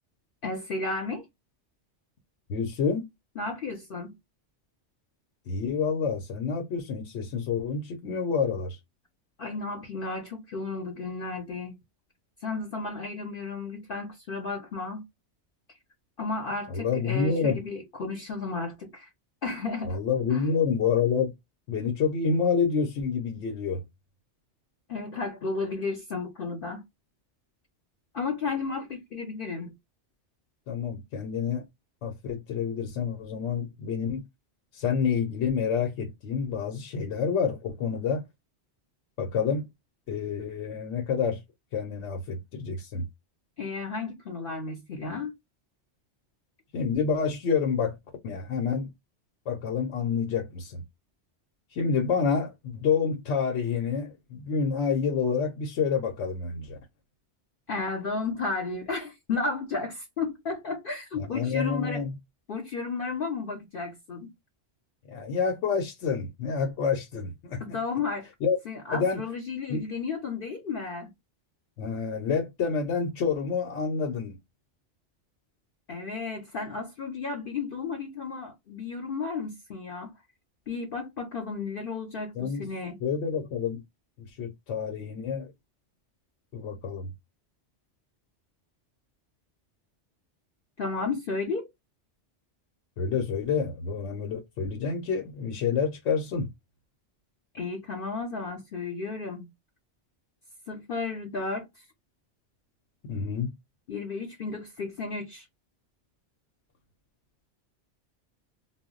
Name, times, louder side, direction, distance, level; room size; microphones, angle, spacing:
voice 1, 0.4-1.2 3.4-4.1 9.4-11.8 12.4-15.0 16.2-19.1 19.4-20.0 20.3-20.5 24.9-26.8 28.1-29.7 43.6-45.3 57.7-62.0 62.5-64.3 67.6-68.3 68.6-71.1 75.9-80.1 80.7-83.0 90.8-91.7 97.5-99.5 100.7-101.9 103.9-105.5, left 4 dB, 55° left, 0.8 m, -33 dB
voice 2, 2.5-3.1 5.5-8.8 16.7-17.6 19.9-21.3 21.7-23.8 30.7-31.6 32.0-34.2 34.7-38.3 39.2-39.7 40.1-41.4 41.7-43.0 46.7-48.0 48.2-48.9 49.5-50.8 51.7-56.8 61.2-62.1 65.1-67.6 68.4-68.6 68.9-69.2 69.7-69.8 71.8-74.4 82.4-82.7 83.0-83.8 84.4-85.5 86.5-87.1 93.0-96.5 103.0-103.5, left 6 dB, 80° left, 1.0 m, -28 dB
2.2 x 2.1 x 3.6 m
omnidirectional pair, 1.2 m